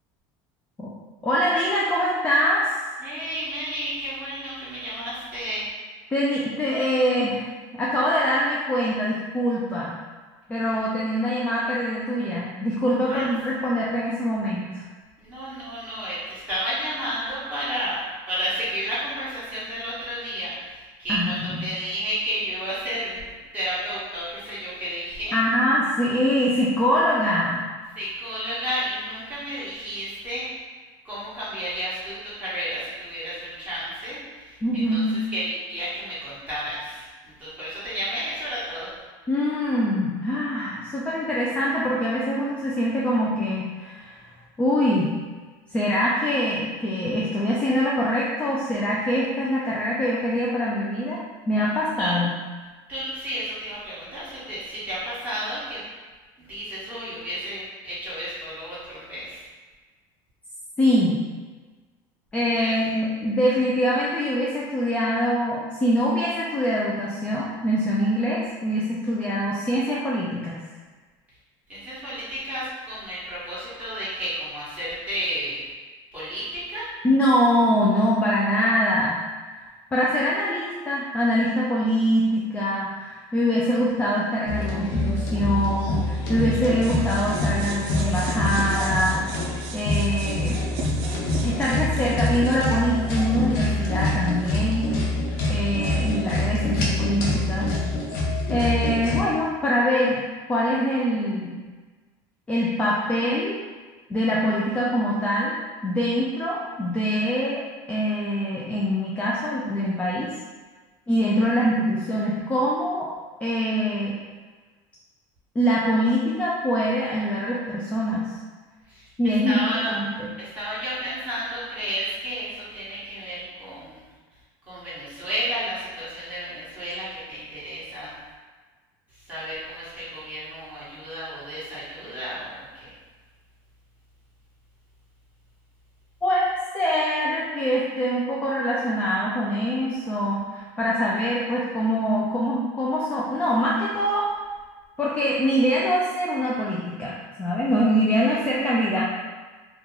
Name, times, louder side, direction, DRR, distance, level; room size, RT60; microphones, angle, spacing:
voice 1, 1.2-2.7 6.1-7.5 7.8-9.9 10.5-14.8 21.1-21.7 25.3-27.7 34.6-35.1 39.3-44.2 44.6-45.1 45.7-52.3 60.8-61.2 62.3-70.6 77.0-79.2 79.9-89.3 89.7-90.6 91.4-94.9 95.5-97.9 98.5-101.5 102.5-103.6 104.1-105.5 105.8-107.6 107.9-110.3 111.1-113.1 113.4-114.2 115.6-118.4 119.2-119.6 119.9-120.3 136.2-136.5 136.7-144.3 145.0-149.0, equal, 15° left, -5 dB, 0.3 m, -24 dB
voice 2, 3.0-5.7 13.1-13.3 15.2-18.0 18.3-25.3 28.0-30.5 31.0-35.0 35.3-37.0 37.4-38.9 52.0-52.1 52.9-55.8 56.4-59.4 62.6-62.7 71.7-75.6 76.1-76.9 118.9-119.1 119.4-120.0 120.4-124.0 124.7-128.1 129.3-132.9, equal, 15° right, -11 dB, 1.4 m, -32 dB
sound 1, 84.5-99.2, left 2 dB, 70° left, 0.8 m, -26 dB
sound 2, 86.8-93.2, right 5 dB, 65° right, 0.4 m, -36 dB
2.9 x 2.3 x 3.7 m, 1.4 s
cardioid pair, 150°, 10 cm